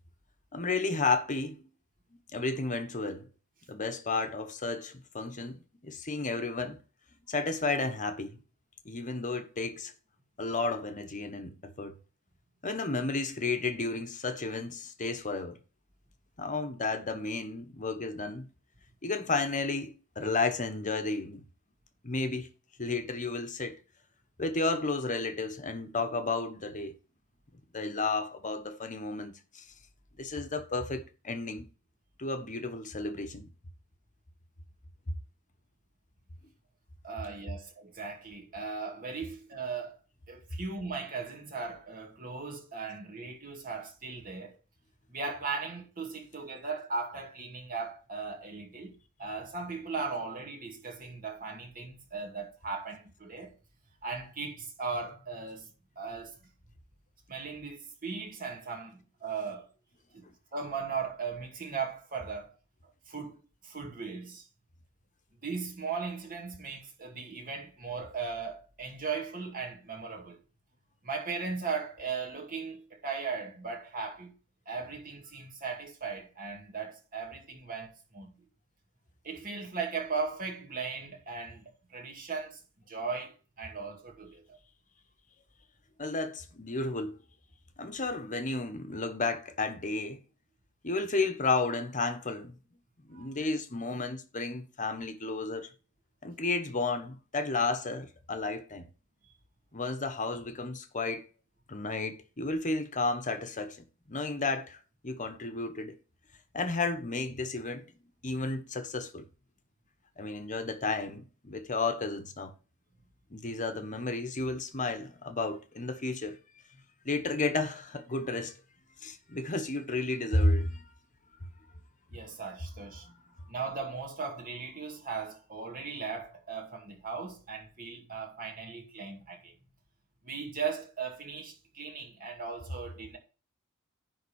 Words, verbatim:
I'm really happy everything went so well. The best part of such function is seeing everyone satisfied and happy, even though it takes a lot of energy and an effort. When the memories created during such events stays forever. Now that the main work is done, you can finally relax and enjoy the evening. Maybe later you will sit with your close relatives and talk about the day. They laugh about the funny moments. This is the perfect ending to a beautiful celebration. Uh, yes, exactly. Uh, very f- uh, few my cousins are uh, close and relatives are still there. We are planning to sit together after cleaning up uh, a little. Uh, some people are already discussing the funny things uh, that happened today, and kids are uh, s- uh, s- smelling the sweets, and some uh, someone are uh, mixing up for the food foodwares. These small incidents makes uh, the event more uh, enjoyable and memorable. My parents are uh, looking tired but happy. Everything seems satisfied and that's everything went smoothly. It feels like a perfect blend and traditions, joy and also together. Well, that's beautiful. I'm sure when you look back at day, you will feel proud and thankful. These moments bring family closer and creates bond that lasts a, a lifetime. Once the house becomes quiet tonight, you will feel calm satisfaction, knowing that you contributed and helped make this event even successful. I mean, enjoy the time with your cousins now. These are the memories you will smile about in the future. Later, get a good rest because you truly deserve it. Yes, Ashutosh. Now the most of the relatives has already left uh, from the house and feel uh, finally claim again. We just uh, finished cleaning and also dinner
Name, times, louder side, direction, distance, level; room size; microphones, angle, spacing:
voice 1, 0.5-1.6 2.3-3.3 3.7-6.8 7.3-8.4 8.8-9.9 10.4-12.0 12.6-15.6 16.4-18.5 19.0-21.4 22.0-22.5 22.8-23.8 24.4-26.9 27.7-29.6 30.2-31.7 32.2-33.5 86.0-87.2 87.8-90.2 90.8-92.6 93.1-95.7 96.2-98.9 99.7-101.3 101.7-104.8 105.0-106.0 106.5-107.9 108.2-109.2 110.2-112.5 113.3-116.4 117.0-118.5 119.0-120.8 123.0-123.1, left 3 dB, 35° left, 1.2 m, -32 dB
voice 2, 37.0-40.0 40.3-44.6 45.1-53.5 54.0-55.7 56.0-56.3 57.3-59.7 60.1-62.5 63.1-64.4 65.4-70.4 71.0-74.3 74.7-78.3 79.2-81.6 81.9-82.6 82.9-84.6 93.1-93.3 122.1-123.1 123.5-129.5 130.2-133.2, right 5 dB, 40° right, 2.3 m, -38 dB
10.0 x 3.8 x 7.0 m
head